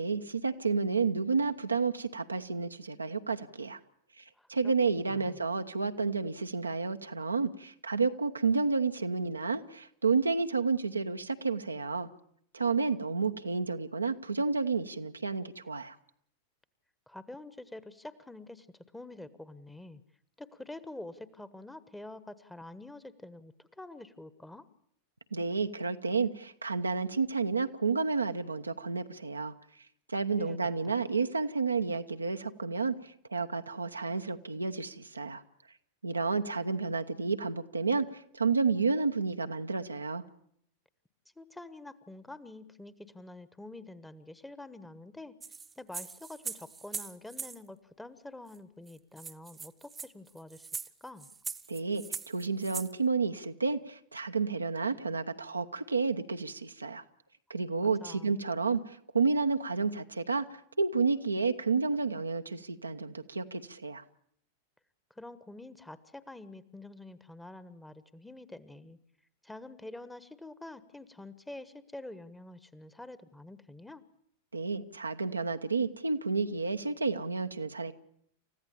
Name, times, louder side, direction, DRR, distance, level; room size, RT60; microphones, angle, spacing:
voice 1, 0.0-3.8 4.2-4.3 4.5-12.1 12.5-16.0 25.3-29.5 30.1-35.4 36.0-40.2 51.7-57.0 57.5-60.5 60.8-64.0 74.5-77.9, right 4 dB, 80° right, 6 dB, 0.9 m, -31 dB
voice 2, 4.4-4.7 5.1-5.4 17.1-20.0 20.4-24.7 30.4-30.6 30.8-30.9 41.4-45.3 45.8-50.7 51.0-51.3 57.8-58.4 65.2-69.0 69.4-74.0, left 2 dB, 5° left, 15 dB, 1.2 m, -47 dB
sound 1, 45.4-47.6 48.5-48.6 48.9-49.0 49.2-52.9, right 5 dB, 15° right, 0.9 m, -41 dB
29.0 x 15.0 x 7.0 m, 0.68 s
figure-of-eight pair, 90°, 0 cm